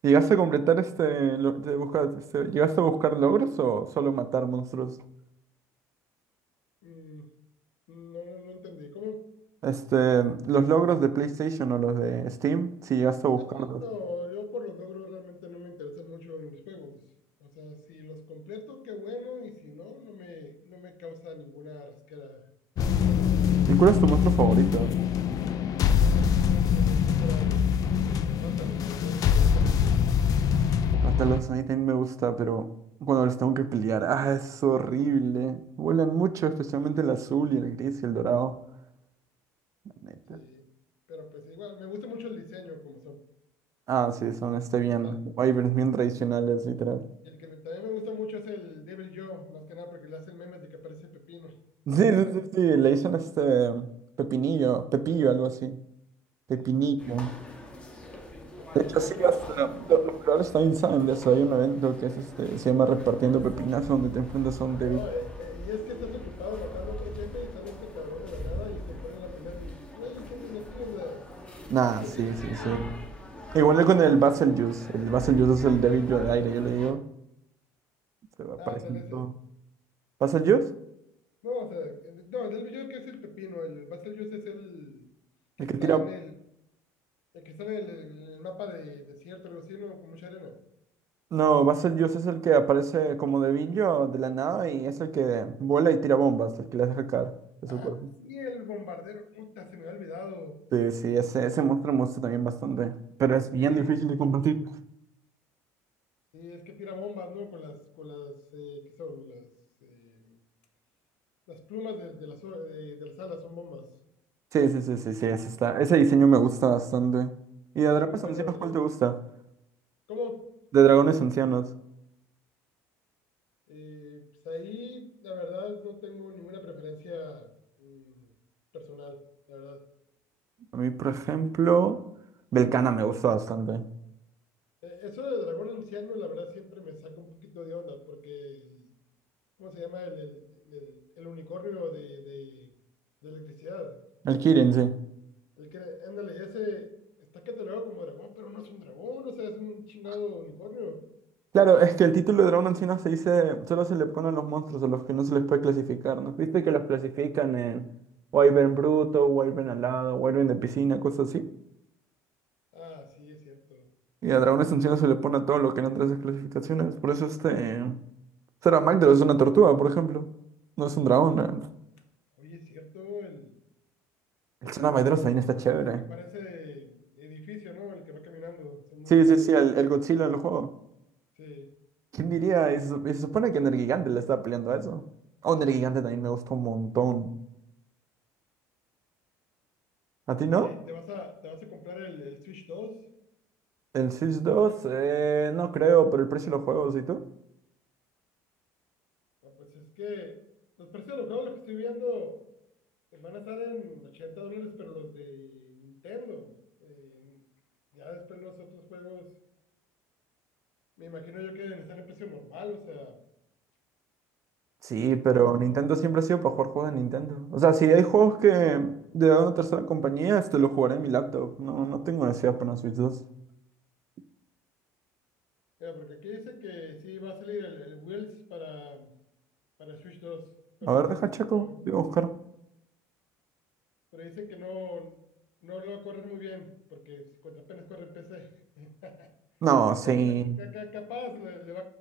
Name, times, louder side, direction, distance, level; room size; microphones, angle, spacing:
voice 1, 0.0-5.0 9.6-13.8 23.7-24.9 31.0-32.7 33.0-38.5 40.3-40.4 43.9-47.0 51.9-53.9 54.2-55.8 56.5-57.3 58.9-65.0 71.7-72.4 72.6-72.9 73.5-77.0 78.4-79.3 80.2-80.7 85.6-86.1 91.3-97.3 97.6-98.0 100.7-102.9 103.2-104.7 114.5-117.3 117.8-118.4 118.6-119.1 120.7-121.7 130.7-132.0 132.5-133.8 144.3-144.9 151.5-157.8 158.3-161.5 164.2-168.0 168.6-170.3 170.8-171.7 174.6-176.0 179.1-180.7 182.1-185.0 185.4-187.3 190.3-190.7 193.9-197.2 214.8-223.2 230.8-232.3 239.6-240.6, right 7 dB, 40° right, 0.3 m, -24 dB
voice 2, 6.8-7.3 7.9-9.3 13.5-17.0 17.4-22.4 23.0-23.3 26.7-27.7 28.0-30.0 40.3-40.7 41.1-43.2 45.0-45.2 47.2-51.5 51.9-52.3 56.5-57.0 58.6-60.0 64.8-71.2 72.0-73.0 74.0-74.2 78.6-79.3 81.4-85.1 85.6-86.3 87.3-90.6 97.7-97.9 98.2-100.5 103.6-104.2 106.3-109.5 109.8-110.4 111.5-113.9 117.9-118.8 120.1-120.4 123.7-127.5 127.8-128.3 128.7-129.2 129.5-129.8 134.8-138.9 139.6-142.7 143.2-144.0 145.6-146.9 147.3-151.0 162.7-163.8 172.4-173.5 174.6-179.5 181.4-181.7 190.5-193.0 199.4-200.4 200.8-202.4 203.1-206.5 206.8-207.4 207.9-209.3 211.0-213.2 215.4-215.8 225.8-229.1 229.8-230.5 230.8-231.7 234.1-235.2 235.6-238.5 238.8-239.3 240.0-241.8, left 4 dB, 85° left, 0.6 m, -40 dB
sound 1, 22.8-31.4, left 7 dB, 50° left, 0.3 m, -23 dB
sound 2, 57.0-76.9, left 1 dB, 15° left, 0.7 m, -41 dB
4.8 x 2.0 x 4.2 m
supercardioid pair, 90°, 8 cm